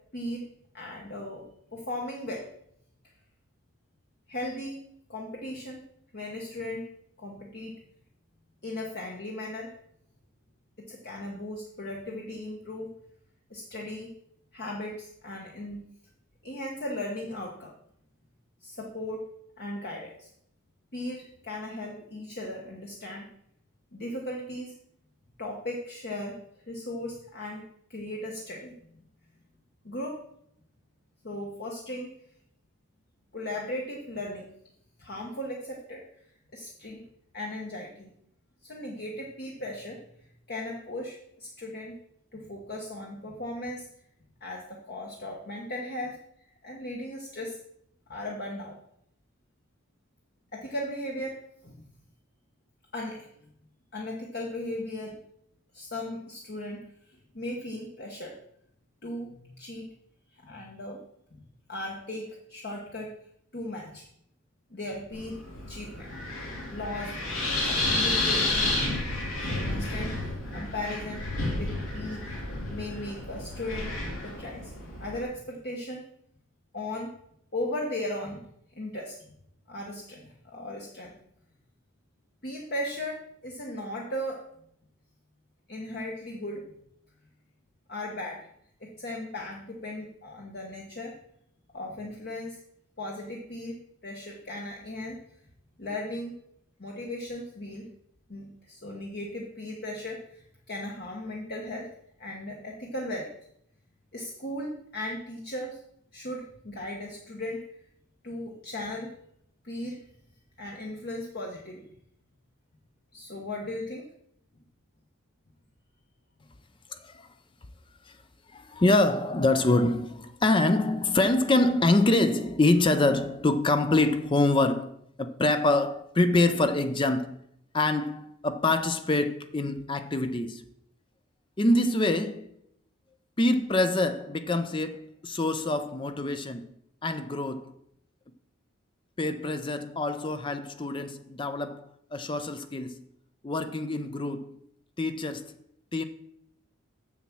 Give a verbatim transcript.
peer and uh, performing well. Healthy competition when students compete in a friendly manner. It's a can boost productivity, improve study habits, and en- enhance a learning outcome. Support and guidance. Peer can help each other understand difficulties, topic share, resource, and create a study. Group, so fostering collaborative learning, harmful accepted, stress and anxiety. So negative peer pressure can push student to focus on performance as the cost of mental health and leading stress or a burnout. Ethical behavior, un- unethical behavior. Some student may feel pressure to cheat and uh, or take shortcut to match their peer achievement. Laws constant comparison with peer may make a student prioritize other expectation on over their own interest or strength or strength. Peer pressure is a not a inherently good or bad. Its impact depend on the nature of influence. Positive peer pressure can enhance learning, motivations wheel. So negative peer pressure can harm mental health and ethical values. School and teachers should guide a student to channel peer and influence positively. So what do you think? Yeah, that's good. And friends can encourage each other to complete homework, uh, prepare, prepare for exams, and uh, participate in activities. In this way, peer pressure becomes a source of motivation and growth. Peer pressure also helps students develop uh, social skills, working in group, teachers, team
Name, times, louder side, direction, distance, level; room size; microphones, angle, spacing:
voice 1, 0.1-0.5 0.7-1.4 1.7-2.4 4.3-4.8 5.1-5.8 6.1-6.8 7.2-7.7 8.6-9.7 10.9-12.9 13.5-14.1 14.5-15.8 16.4-17.7 18.6-19.2 19.6-20.3 20.9-23.3 23.9-24.7 25.4-26.4 26.7-27.6 27.9-28.8 29.8-30.2 31.2-32.1 33.3-34.5 35.0-36.0 36.5-37.0 37.3-38.1 38.6-40.0 40.5-41.9 42.3-43.9 44.4-46.2 46.6-47.6 48.1-48.8 50.5-51.4 51.6-51.8 52.9-53.3 53.9-55.2 55.7-58.4 59.0-59.9 60.3-61.0 61.3-63.1 63.5-64.0 64.7-65.4 65.7-66.1 66.7-67.1 67.6-68.7 69.5-70.1 70.5-71.2 71.5-73.9 74.2-74.7 75.0-76.0 76.7-77.1 77.5-78.4 78.7-79.2 79.7-81.1 82.4-84.4 85.7-86.6 87.9-88.5 88.8-91.2 91.7-92.6 93.0-95.2 95.8-96.3 96.8-97.9 98.3-101.9 102.2-103.3 104.1-105.8 106.1-107.6 108.2-109.1 109.6-110.0 110.6-111.8 113.1-114.0, left 1 dB, 45° left, 1.2 m, -37 dB
Wind, 65.1-75.2, left 2 dB, 70° left, 2.4 m, -31 dB
voice 2, 116.9-117.3 118.1-118.2 118.5-127.4 127.7-130.6 131.6-132.5 133.4-136.7 137.0-137.7 139.2-143.0 143.4-144.6 145.0-145.5 145.9-146.0, left 2 dB, 20° left, 0.5 m, -25 dB
7.3 x 7.2 x 6.1 m
head